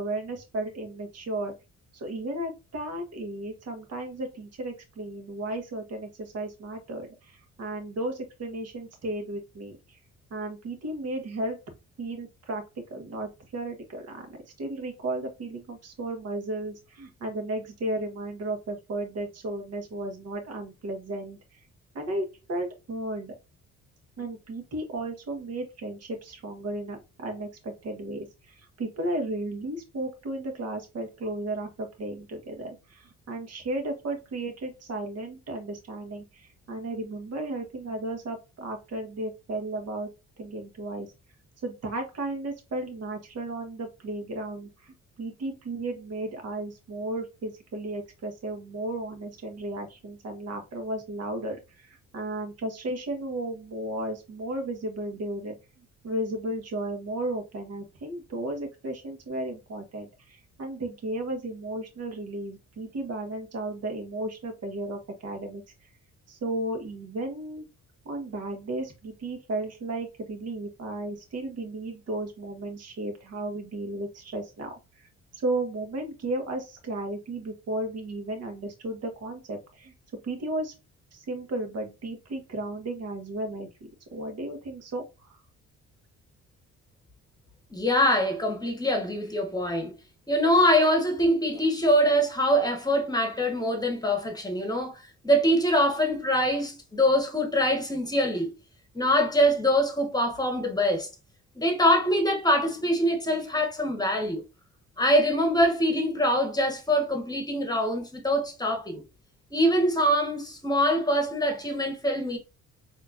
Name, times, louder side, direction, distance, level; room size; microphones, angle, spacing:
voice 1, 0.0-1.5 1.9-10.0 10.3-11.6 12.0-12.6 12.9-21.6 21.9-23.3 24.2-40.1 40.4-41.1 41.6-65.6 66.3-67.6 68.0-79.9 80.2-80.7 81.1-85.4, right 1 dB, 55° right, 1.4 m, -34 dB
voice 2, 87.7-89.9 90.3-94.9 95.2-98.5 98.9-101.1 101.5-104.4 105.0-109.0 109.5-112.4, equal, 15° left, 1.3 m, -24 dB
4.2 x 2.9 x 2.5 m
cardioid pair, 90°, 30 cm